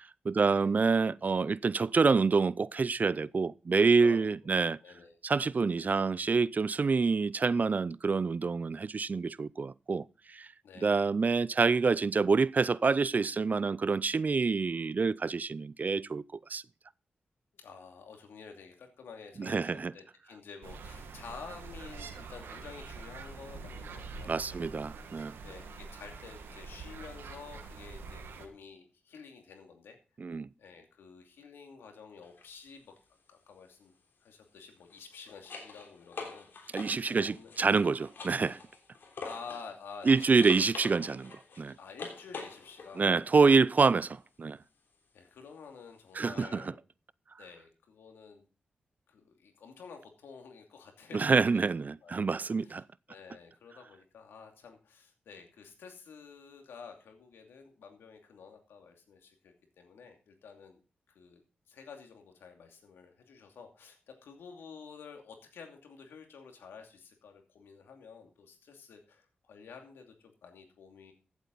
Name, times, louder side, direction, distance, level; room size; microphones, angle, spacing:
voice 1, 0.2-4.8 5.2-10.5 10.8-16.2 16.5-16.6 19.4-19.9 24.3-25.4 30.2-30.5 36.7-38.6 40.1-41.7 43.0-44.6 46.2-46.6 51.1-52.8, right 4 dB, 50° right, 0.5 m, -27 dB
voice 2, 3.9-4.6 4.8-5.2 10.6-11.0 17.5-30.0 30.6-33.0 33.3-33.9 34.2-37.6 39.2-40.6 41.8-43.5 45.1-46.8 47.4-48.5 49.1-51.6 52.0-52.8 53.1-60.8 61.1-61.4 61.7-71.1, left 5 dB, 90° left, 2.6 m, -50 dB
sound 1, 20.6-28.5, right 4 dB, 85° right, 1.7 m, -45 dB
sound 2, 32.2-32.5 34.8-39.7 40.0-43.8 46.4-46.5, left 4 dB, 70° left, 3.3 m, -45 dB
15.0 x 8.1 x 4.0 m
cardioid pair, 50°, 4 cm